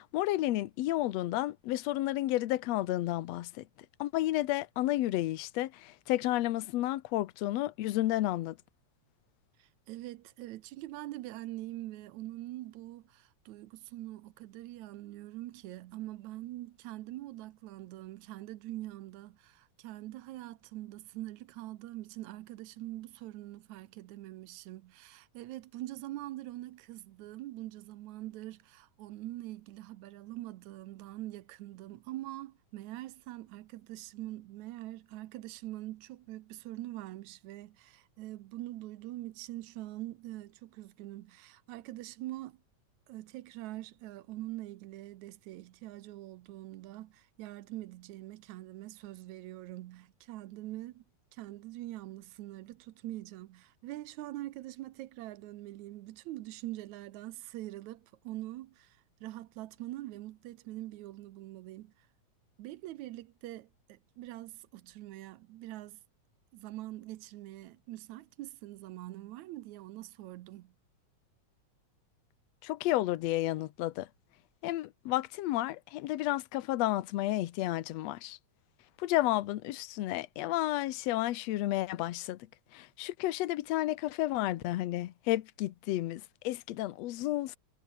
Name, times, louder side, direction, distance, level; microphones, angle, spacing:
voice 1, 0.1-3.6 4.0-8.6 72.6-74.1 74.6-78.4 79.0-82.4 82.7-87.6, left 16 dB, 70° left, 2.0 m, -31 dB
voice 2, 9.6-42.6 43.1-51.0 51.3-62.1 62.6-66.0 66.5-70.7, right 16 dB, 80° right, 2.1 m, -44 dB
omnidirectional pair, 3.3 m